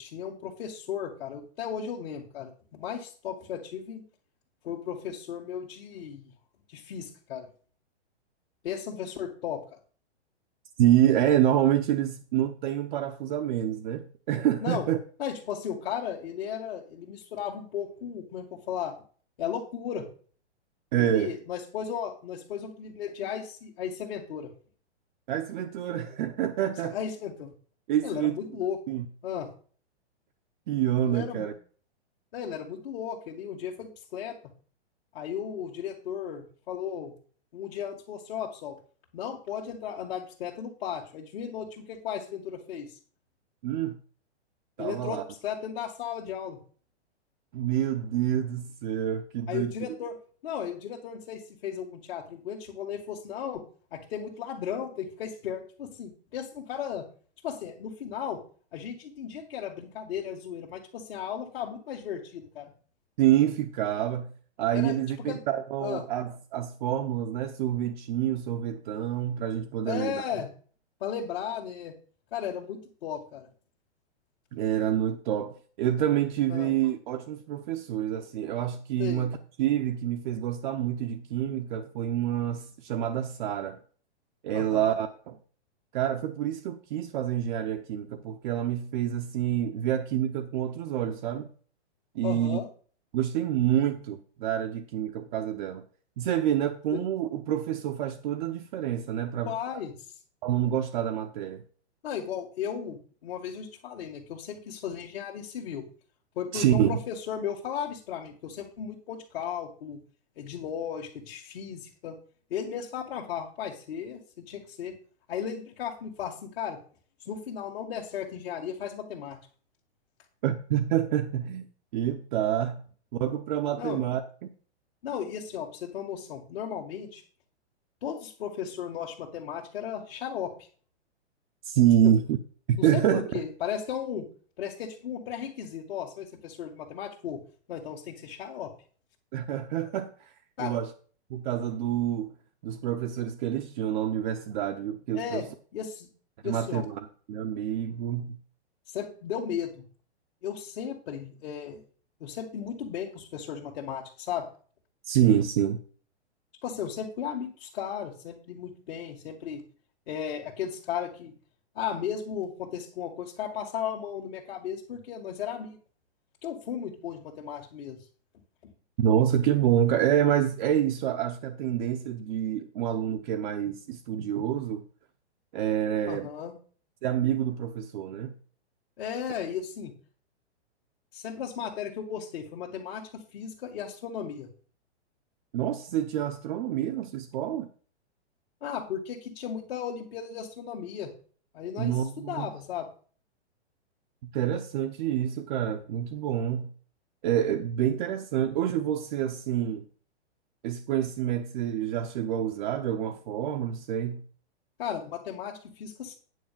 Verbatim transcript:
tinha um professor, cara, até hoje eu lembro, cara, o mais top que já tive foi o professor meu de, de física, cara. Pensa um professor top, cara. Sim, é, normalmente eles não têm um parafuso a menos, né? Não, é, tipo assim, o cara, ele era, ele misturava um pouco, como é que eu vou falar? É a loucura. É, Ele, nós pôs uma, nós pôs um apelido de Ice, Ice Aventura. Ice Ventura. Ice Aventura. Ele Esse era muito louco. sim, Ah, que ele onda, era, cara. né, ele era muito louco. Ele um dia foi de bicicleta. Aí o diretor falou, um dia antes, falou assim, ó, pessoal, não pode entrar, andar de bicicleta no pátio. Aí adivinha no tio o que que o Ice Aventura fez? Hum, Ele tava entrou de lá. bicicleta dentro da sala de aula. Meu Deus do céu, que Aí o doideira. diretor, não, aí o diretor, não sei se fez algum teatro com ele, chegou lá e falou assim, não, aqui tem muito ladrão, tem que ficar esperto. Tipo assim, pensa num cara, tipo assim, no final, a gente entendia que era brincadeira, era zoeira, mas tipo assim, a aula ficava muito mais divertida, cara. Sim, ficava. Aí Era eles tipo que, inventavam ah, as, as fórmulas, né? Sorvetinho, sorvetão, pra gente poder lembrar. é, pra lembrar, né? Cara, era muito top, cara. Era muito top. Eu também Ah, tive ótimos professores, assim. Eu acho que uma que sei. eu tive que me fez gostar muito de química foi uma s- chamada Sara. Aham, Ela, cara, foi por isso que eu quis fazer engenharia química, porque ela me fez, assim, ver a química com outros olhos, sabe? E aham. gostei muito da área de química por causa dela. E você vê, né, como o professor faz toda a diferença, né, para o Paz. aluno gostar da matéria. Não, igual eu, uma vez eu te falei, né, que eu sempre quis fazer engenharia civil. Foi porque um Sim. professor meu falava isso pra mim, porque eu sempre fui muito bom de cálculo, é, de lógica, de física. Ele mesmo falava pra mim, falava, rapaz, você, você tinha que ser. Aí ele brincava comigo e falava assim, cara, se no final não der certo em engenharia, faz matemática. Eita, logo para Não, matemática. não, e assim, ó, pra você ter uma noção, normalmente, todos os professores nossos de matemática era xarope. Sim. Não sei por quê. Parece que é um. Parece que é tipo um pré-requisito. Ó, você vai ser professor de matemática? Pô, não, então você tem que ser xarope. Eu Cara, acho que por causa do, dos professores que eles tinham na universidade, viu? Porque os é. professores E assim, e de assim, ó, matemática, meu amigo. sempre deu medo. Eu sempre. é, eu sempre dei muito bem com os professores de matemática, sabe? Sim, sim. Tipo assim, eu sempre fui amigo dos caras, sempre dei muito bem, sempre. é, aqueles caras que. Ah, mesmo acontecesse com uma coisa, os caras passavam a mão na minha cabeça porque nós era amigos. Porque eu fui muito bom de matemática mesmo. Nossa, que bom, cara. É, mas é isso. a- Acho que a tendência de um aluno que é mais estudioso é Aham. ser amigo do professor, né? É, e assim, sempre as matérias que eu gostei foi matemática, física e astronomia. Nossa, você tinha astronomia na sua escola? Ah, porque aqui tinha muita Olimpíada de Astronomia. Aí nós Nossa, estudava, sabe? interessante isso, cara. Muito bom. É, é bem interessante. Hoje você, assim, esse conhecimento você já chegou a usar de alguma forma? Não sei. Cara, matemática e física,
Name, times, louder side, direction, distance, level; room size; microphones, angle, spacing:
voice 1, 0.0-4.1 4.6-6.3 6.7-7.5 8.6-9.6 14.6-14.9 15.2-18.9 19.4-20.1 21.0-24.5 26.9-27.5 28.0-28.8 29.2-29.5 31.1-31.5 32.3-34.4 35.1-37.1 37.5-38.8 39.1-43.0 44.8-46.6 49.5-50.2 50.4-53.6 53.9-57.1 57.4-58.4 58.7-62.7 64.7-65.4 65.8-66.0 69.9-70.5 71.0-71.9 72.3-73.5 76.5-76.7 79.0-79.3 84.5-84.9 92.2-92.7 96.9-97.0 99.4-100.2 102.0-105.9 106.4-110.0 110.4-112.2 112.5-114.9 115.3-116.8 117.2-119.4 123.8-124.0 125.0-127.2 128.0-130.7 132.8-134.3 134.6-137.4 137.7-138.7 140.6-140.8 145.1-146.1 146.4-146.8 148.9-149.9 150.4-151.8 152.2-154.5 156.6-159.6 160.1-161.3 161.8-165.8 166.4-168.0 168.6-168.7 176.1-176.5 179.0-179.9 181.1-184.5 188.6-191.1 191.5-192.9 204.8-206.2, left 8 dB, 50° left, 2.0 m, -35 dB
voice 2, 10.8-15.0 20.9-21.3 25.3-27.0 27.9-28.4 28.9-29.1 30.7-31.5 43.6-44.0 44.8-45.2 47.5-49.7 63.2-64.3 64.6-70.2 74.5-83.8 84.4-85.4 85.9-91.5 92.1-92.6 93.1-95.9 96.2-99.5 100.4-101.6 106.5-107.0 120.4-121.6 121.9-122.8 123.2-124.2 131.6-132.4 132.7-133.4 139.3-140.3 140.6-140.9 141.3-142.3 142.6-145.4 146.4-148.4 155.1-155.8 169.0-174.8 175.5-176.3 177.0-178.3 185.5-187.7 191.8-192.5 194.2-196.7 197.2-199.8 200.6-204.2, right 11 dB, 45° right, 0.9 m, -27 dB
9.3 x 4.7 x 7.4 m
hypercardioid pair, 140°, 34 cm